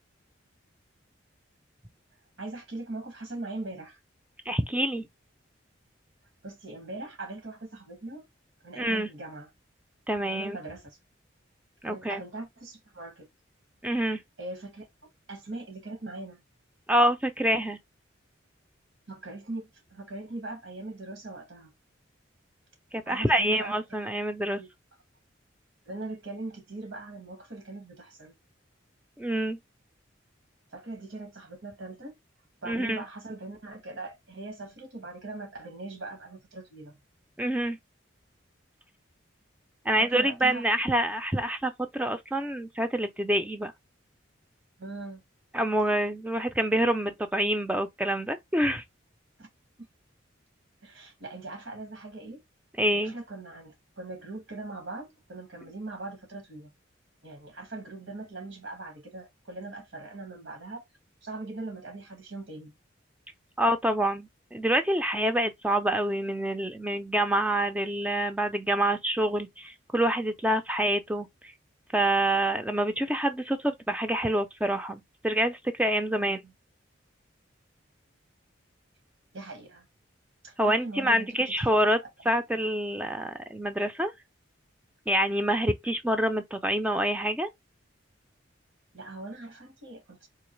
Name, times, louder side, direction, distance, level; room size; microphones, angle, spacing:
voice 1, 2.4-4.0 6.4-8.3 8.6-9.5 10.2-11.0 11.8-13.3 14.4-14.8 15.3-16.4 19.1-21.7 23.0-24.0 24.5-24.7 25.8-28.3 30.7-32.2 32.6-37.0 40.0-40.6 44.8-45.2 49.4-49.5 49.8-49.9 50.8-52.4 52.9-56.7 57.2-60.8 61.2-62.7 76.1-76.5 79.3-79.8 80.4-81.7 82.0-82.4 88.9-90.3, right 2 dB, 75° right, 1.6 m, -41 dB
voice 2, 4.5-5.1 8.8-9.1 10.1-10.6 11.8-12.2 13.8-14.2 16.9-17.8 22.9-24.6 29.2-29.6 32.7-33.0 37.4-37.8 39.9-43.7 45.5-48.8 52.8-53.1 63.6-71.5 71.9-76.4 80.6-82.0 82.3-84.1 85.1-87.5, right 1 dB, 5° right, 0.4 m, -27 dB
3.8 x 2.8 x 3.1 m
head